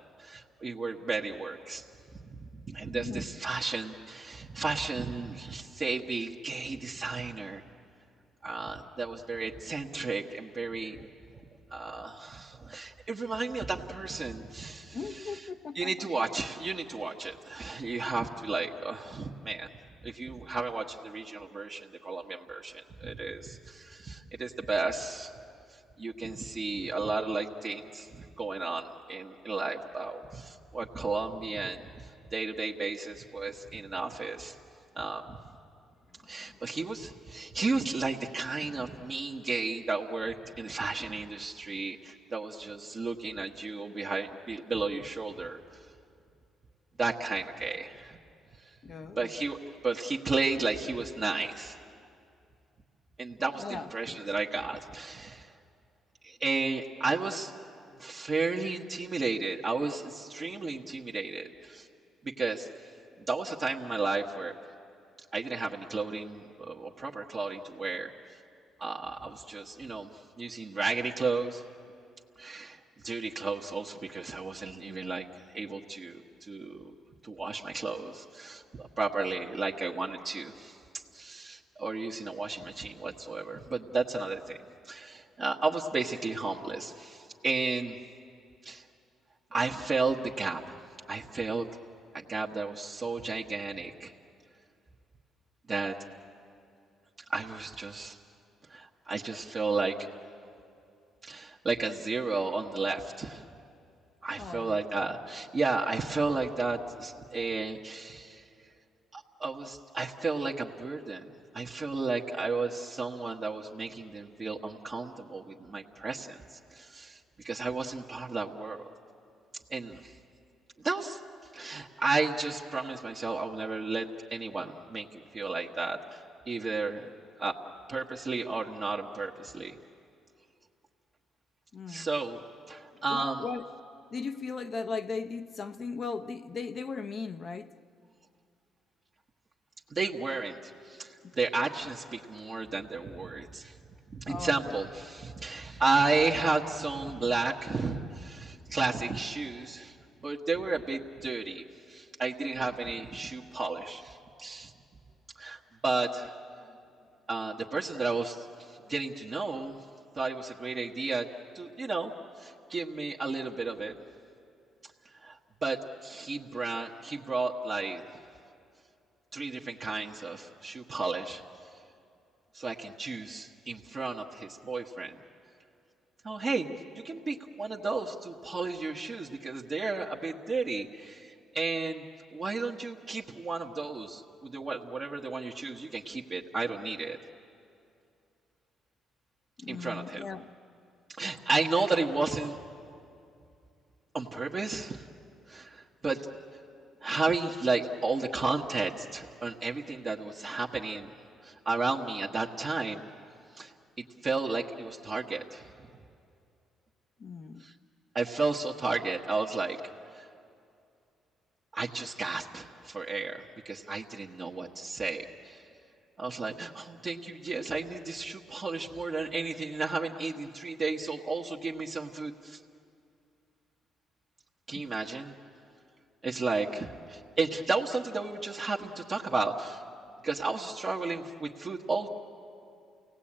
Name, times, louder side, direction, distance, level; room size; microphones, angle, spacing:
voice 1, 0.2-1.8 2.3-7.6 8.4-11.1 11.7-15.5 15.7-19.7 20.0-25.3 26.0-34.5 34.9-35.4 36.3-45.6 47.0-48.2 49.1-51.8 53.2-55.5 56.2-57.5 58.0-61.9 62.2-62.7 63.3-64.5 65.3-68.1 68.8-70.1 70.4-71.6 72.4-75.3 75.5-76.9 77.2-84.6 84.8-88.0 88.6-88.9 89.5-90.8 91.1-91.7 92.1-94.1 95.7-95.9 97.3-98.2 98.7-100.0 101.2-103.4 104.2-108.4 109.1-111.3 111.5-116.4 116.7-118.9 119.7-120.1 120.8-121.2 121.5-126.2 126.5-127.1 127.4-127.6 127.9-129.8 131.9-132.4 132.7-133.4 139.9-140.6 140.8-143.7 144.1-150.0 150.2-154.7 155.4-156.3 157.3-159.8 160.1-161.3 161.5-162.1 162.4-163.9 165.2-168.0 169.3-171.4 172.5-175.1 176.2-176.7 176.9-182.0 182.3-187.2 189.7-190.2 191.2-192.6 194.1-195.1 195.5-196.3 197.0-201.1 201.4-203.0 203.5-203.7 204.2-205.7 207.6-207.7 208.1-209.8 210.1-210.3 211.7-215.6 216.2-222.6 224.7-225.3 226.2-229.8 230.2-232.1, right 3 dB, 40° right, 1.3 m, -33 dB
voice 2, 2.9-3.3 14.9-16.1 36.5-36.6 48.8-49.3 53.6-54.2 104.4-104.7 131.7-132.1 133.1-133.6 134.1-137.7 141.2-141.3 144.3-144.7 189.6-190.5 207.2-207.6, left 4 dB, 50° left, 0.9 m, -38 dB
28.5 x 18.5 x 8.8 m
supercardioid pair, 70°, 0 cm